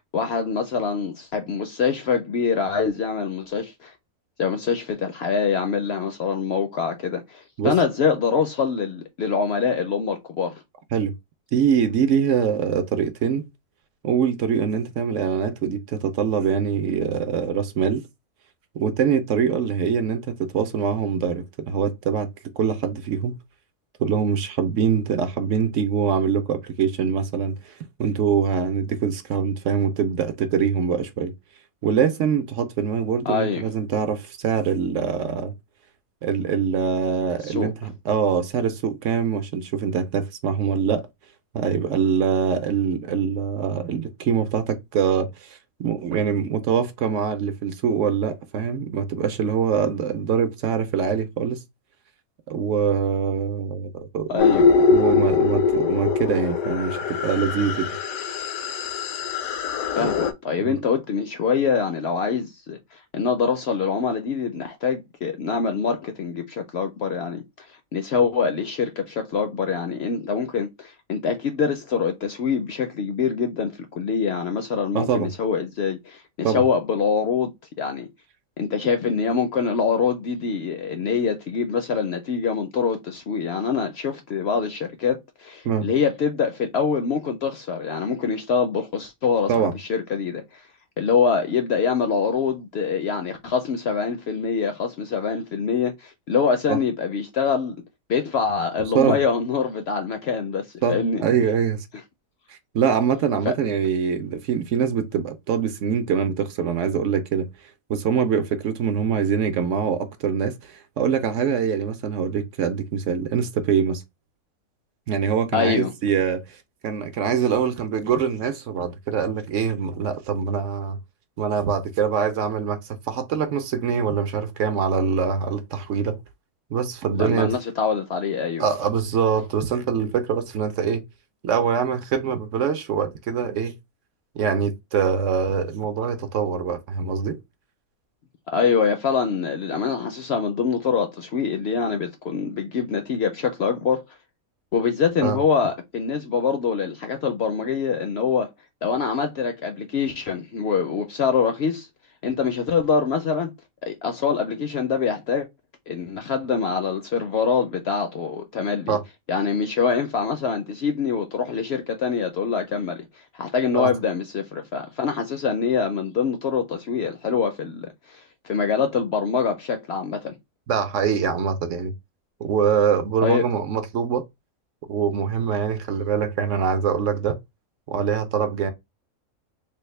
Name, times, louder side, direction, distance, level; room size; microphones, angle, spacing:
voice 1, 0.1-3.9 4.4-10.6 33.3-33.7 37.4-37.7 54.3-54.7 59.9-67.7 67.9-77.5 77.8-78.1 78.6-90.6 91.0-97.8 98.1-101.2 103.5-103.6 115.5-115.9 127.1-128.7 138.5-144.0 144.7-148.5 148.8-151.9 152.2-153.5 153.8-155.5 155.9-159.0 159.3-163.0 163.3-170.3 173.2-173.4, left 6 dB, 65° left, 0.6 m, -24 dB
voice 2, 11.5-13.4 14.0-18.0 18.8-22.3 22.6-23.4 24.0-27.7 28.0-31.3 31.8-35.5 36.2-41.0 41.5-51.6 52.5-54.6 54.9-57.9 60.0-60.1 60.6-60.8 74.9-75.3 76.4-76.6 85.6-85.9 89.5-89.7 96.7-96.8 98.9-99.2 100.8-101.9 102.5-107.5 107.9-114.0 115.1-116.6 116.8-121.0 121.4-122.8 123.1-126.2 126.7-127.5 128.6-131.0 131.4-133.8 134.4-137.4 145.2-145.4 158.9-159.0 163.7-163.9 170.7-171.9 172.4-174.2 174.9-177.4 177.9-178.7, right 7 dB, 65° right, 0.9 m, -24 dB
sound 1, 54.4-60.3, left 5 dB, 80° left, 1.0 m, -22 dB
3.5 x 2.3 x 3.1 m
omnidirectional pair, 1.5 m